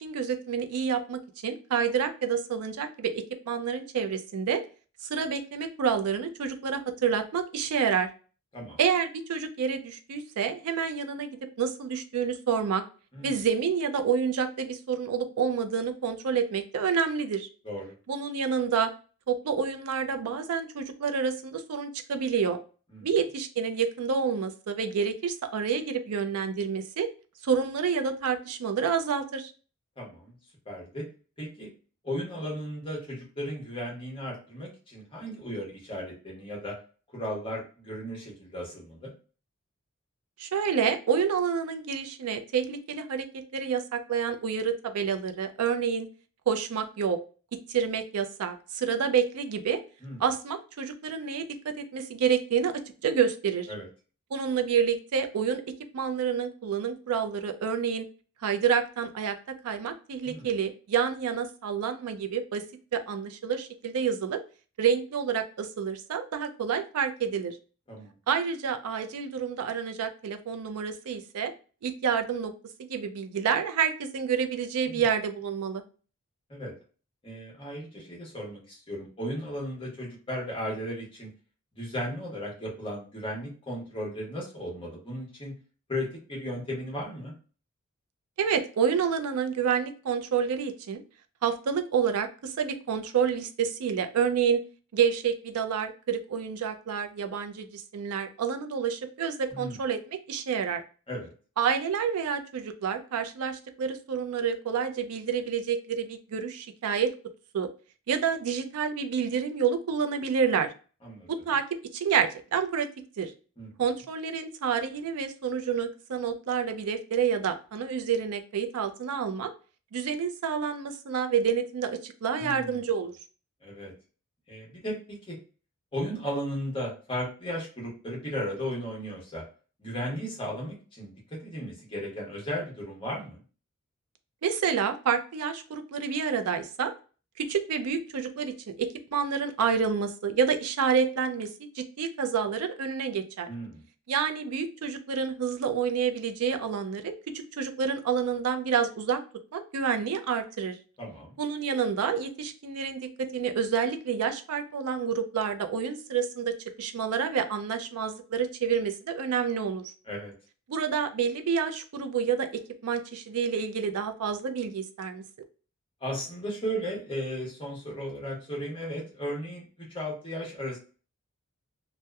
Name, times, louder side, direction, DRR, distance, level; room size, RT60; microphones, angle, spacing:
voice 1, 0.0-4.6 5.1-8.1 8.8-11.3 11.6-12.8 13.2-17.5 18.1-18.9 19.3-22.6 23.0-27.1 27.4-29.5 40.4-46.1 46.5-47.2 47.7-49.8 50.2-51.5 51.9-52.7 53.0-53.7 54.3-55.6 55.9-58.1 58.4-59.3 59.6-62.6 62.9-64.4 64.8-67.6 68.3-71.5 71.8-72.5 72.8-75.8 88.4-91.0 91.4-94.6 94.9-100.8 101.6-107.1 107.5-107.7 108.1-110.7 111.3-111.6 111.9-112.9 113.2-113.3 113.8-119.5 119.9-123.1 134.4-136.9 137.4-143.5 144.1-147.1 147.6-149.2 149.5-150.8 151.4-159.9 160.7-165.2, right 7 dB, 85° right, 7 dB, 0.4 m, -28 dB
voice 2, 30.0-30.3 30.7-31.0 31.4-31.7 32.0-36.8 37.1-39.1 50.0-50.2 53.7-53.9 60.2-60.5 67.9-68.1 74.9-75.0 76.5-76.7 77.2-81.3 81.7-85.5 85.9-87.3 99.5-99.8 101.1-101.3 111.0-111.3 113.6-113.7 122.4-122.8 123.6-123.9 124.5-125.4 125.9-129.4 129.8-131.1 131.4-133.4 143.5-143.8 151.0-151.4 160.1-160.3 166.0-170.8, equal, 25° left, -2 dB, 0.9 m, -35 dB
2.8 x 2.1 x 2.2 m, 0.37 s
head